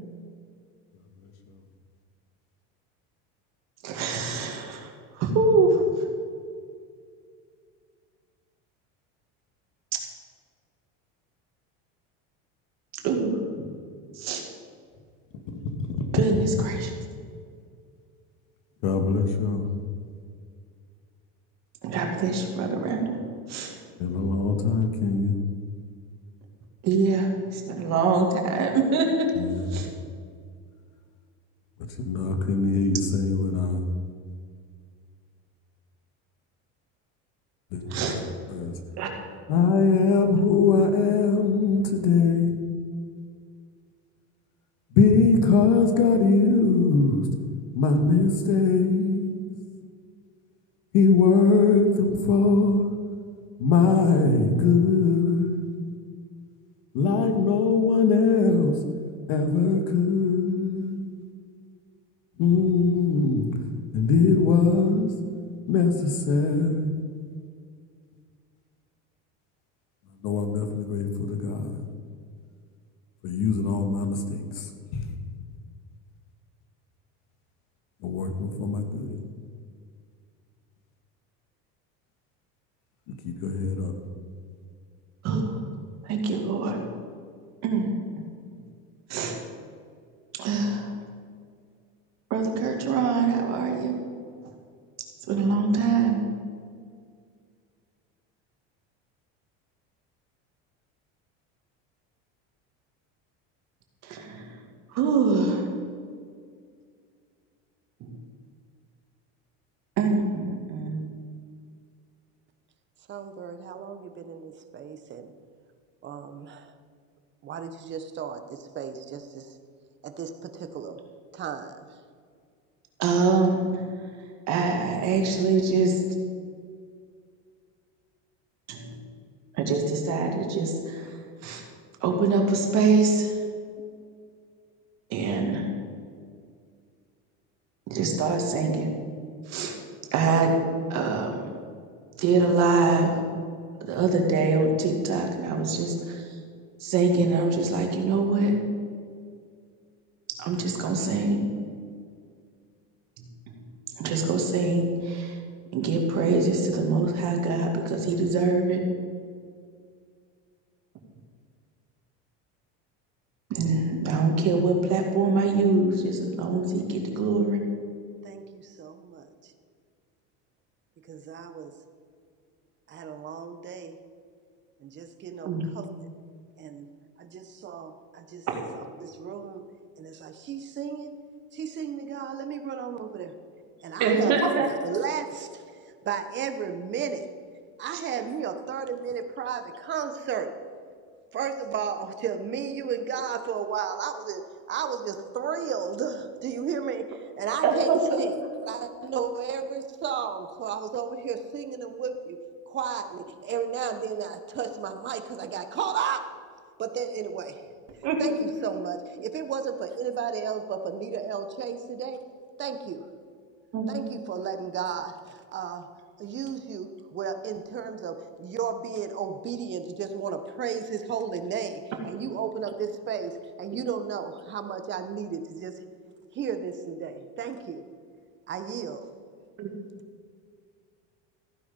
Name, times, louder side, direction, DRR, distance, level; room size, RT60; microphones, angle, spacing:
voice 1, 3.8-5.8 9.9-10.0 13.0-13.4 14.1-14.4 16.1-16.9 21.8-23.2 23.5-23.7 26.8-29.3 29.7-29.9 37.8-38.2 39.0-39.1 85.2-85.6 86.0-86.9 87.6-87.9 89.1-89.4 90.4-91.0 92.3-93.9 95.2-96.3 104.0-104.6 104.9-105.7 108.0-108.2 110.0-111.0 123.0-123.7 124.5-126.0 128.7-129.0 129.5-131.1 131.4-131.6 132.0-133.3 135.1-135.7 137.9-138.9 139.5-139.7 140.1-140.5 140.9-141.4 142.2-143.2 143.8-146.3 146.8-148.5 150.4-151.5 153.2-153.6 154.0-155.4 155.7-158.8 163.5-167.6 175.4-175.6 178.5-178.6 184.0-184.7 187.9-188.0 197.6-198.2 208.0-208.2 213.7-213.9 229.6-229.7, right 4 dB, 50° right, 2 dB, 2.4 m, -24 dB
voice 2, 15.5-16.1 18.8-19.7 24.0-25.4 29.4-29.7 32.0-33.8 37.7-37.9 38.5-38.7 39.5-42.6 44.9-47.3 47.8-49.4 50.9-52.9 53.6-55.6 56.9-58.8 59.3-61.0 62.4-63.5 63.9-65.1 65.7-66.9 70.2-71.8 73.2-74.7 74.9-75.1 78.0-79.2 83.2-83.9, left 4 dB, 65° left, 6 dB, 1.9 m, -22 dB
voice 3, 113.1-115.3 116.0-116.7 117.4-119.5 120.0-121.0 121.3-121.9 168.2-169.5 171.1-171.7 172.9-173.9 174.8-176.1 176.6-176.9 177.2-178.4 178.7-179.6 180.0-181.1 181.5-183.3 183.8-185.6 186.0-187.3 187.8-190.5 191.3-194.4 194.7-198.4 198.6-202.4 202.7-206.3 206.8-207.7 208.2-212.2 212.6-213.0 213.9-215.9 216.2-225.7 226.3-227.8 228.5-229.0, right 7 dB, 35° right, 9 dB, 1.1 m, -33 dB
15.0 x 9.8 x 5.4 m, 2.1 s
cardioid pair, 135°, 33 cm